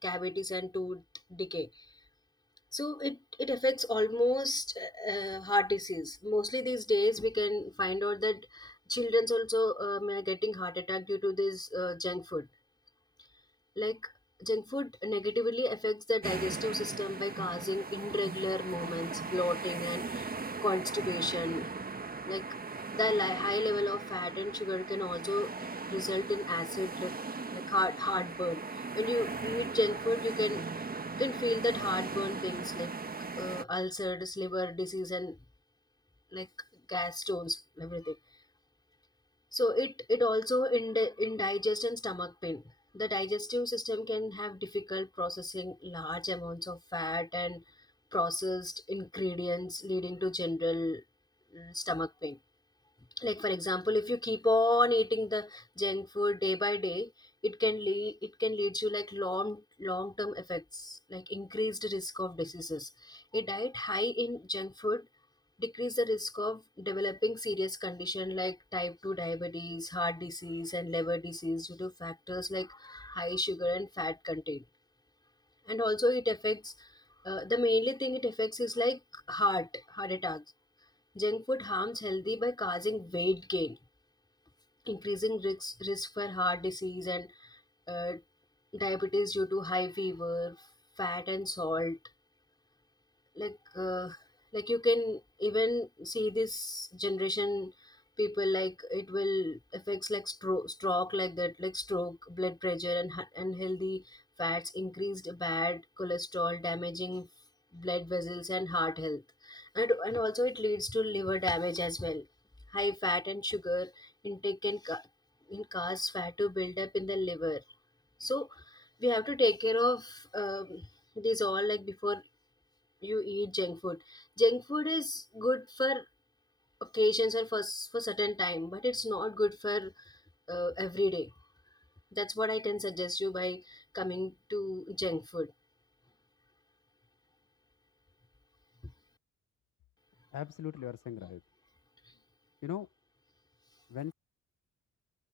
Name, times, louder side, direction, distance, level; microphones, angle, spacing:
voice 1, 0.0-1.0 1.3-1.9 2.7-12.5 13.8-14.1 14.4-20.3 20.6-21.7 22.3-27.1 27.5-30.7 31.2-32.9 33.4-35.4 36.3-36.5 36.9-38.2 39.5-42.6 42.9-47.6 48.1-51.0 51.5-52.4 53.2-57.1 57.4-65.1 65.6-74.6 75.7-76.9 77.2-80.4 81.1-83.8 84.9-87.6 87.9-88.2 88.7-90.6 91.0-92.0 93.4-94.2 94.5-107.3 107.7-112.3 112.7-115.1 115.5-117.6 118.2-120.9 121.2-122.2 123.0-126.0 126.8-130.2 130.5-131.3 132.1-135.5, left 1 dB, 15° left, 4.1 m, -32 dB
sound 1, 16.2-33.6, right 4 dB, 30° right, 1.6 m, -39 dB
voice 2, 140.3-141.4 142.6-142.9 143.9-144.1, left 11 dB, 75° left, 1.1 m, -39 dB
cardioid pair, 70°, 32 cm